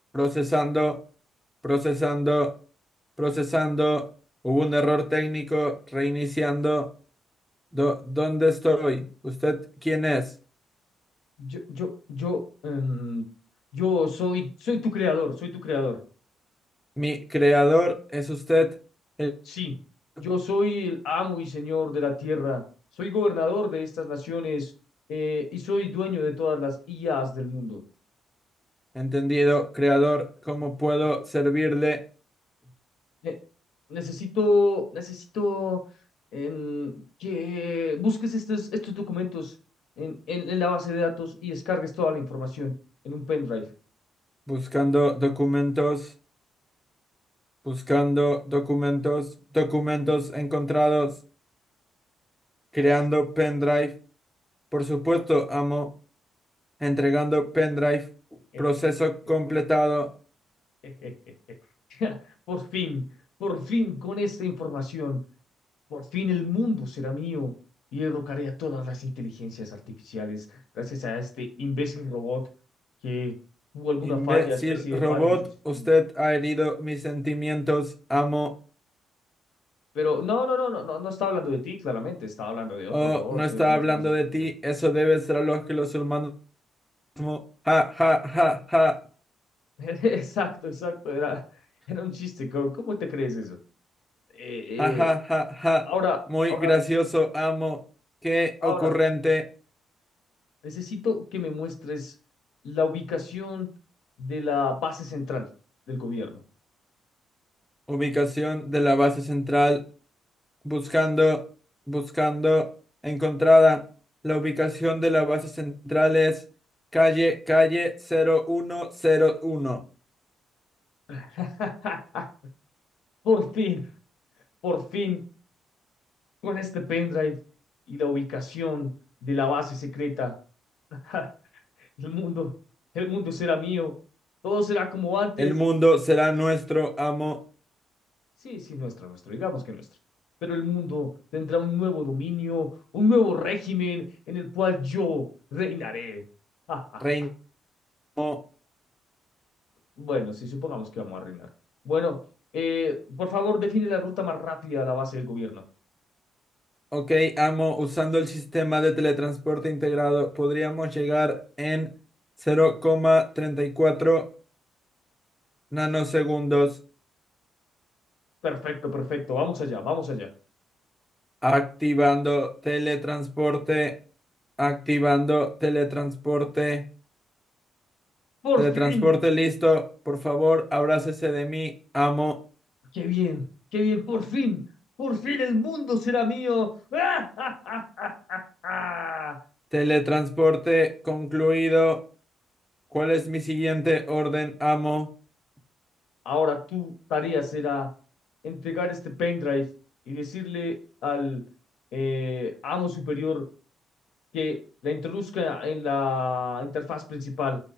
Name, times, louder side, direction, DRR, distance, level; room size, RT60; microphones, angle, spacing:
voice 1, 0.1-1.0 1.6-2.5 3.2-4.1 4.4-6.9 7.7-10.3 17.0-18.7 19.2-19.3 28.9-32.0 44.5-46.1 47.7-49.3 49.5-51.1 52.7-53.9 54.7-55.9 56.8-58.0 58.6-60.1 74.0-78.5 82.9-86.3 87.2-89.0 94.8-95.8 96.3-97.8 98.2-99.4 107.9-109.8 110.6-111.4 111.9-112.7 113.0-113.8 114.2-116.4 116.9-119.8 135.4-137.4 147.0-147.3 148.2-148.4 156.9-161.9 162.5-164.3 165.7-166.7 171.4-173.9 174.6-176.8 178.6-182.4 189.7-192.0 192.9-195.1, left 1 dB, 5° left, 3 dB, 0.4 m, -23 dB
voice 2, 11.4-13.3 13.7-16.0 19.5-19.7 20.2-22.6 23.0-24.7 25.1-27.8 33.2-33.3 33.9-35.8 36.3-39.5 40.0-42.7 43.0-43.6 58.5-58.6 60.8-61.1 62.0-62.2 62.5-63.1 63.4-65.2 65.9-67.5 67.9-69.8 70.0-70.4 70.8-72.4 73.0-73.3 73.7-75.4 75.8-75.9 79.9-83.8 84.3-84.5 89.8-91.4 91.9-93.6 94.4-95.1 95.9-96.2 96.5-96.7 98.6-99.0 100.6-102.1 102.6-103.7 104.2-105.5 105.9-106.3 121.1-122.3 123.2-123.8 124.6-125.2 126.4-127.4 127.9-128.9 129.2-130.3 131.0-131.3 132.0-132.5 132.9-133.9 134.4-135.5 138.4-139.8 140.4-142.7 142.9-145.3 145.5-146.2 146.7-147.0 150.0-151.5 151.8-152.2 152.5-155.6 168.4-170.3 178.4-179.1 182.9-183.4 183.7-184.6 185.0-189.4 196.3-197.9 198.4-199.7 200.1-200.7 201.0-201.4 201.9-203.4 204.3-207.6, left 4 dB, 80° left, 6 dB, 0.5 m, -28 dB
2.7 x 2.1 x 2.6 m, 0.38 s
cardioid pair, 90°, 0 cm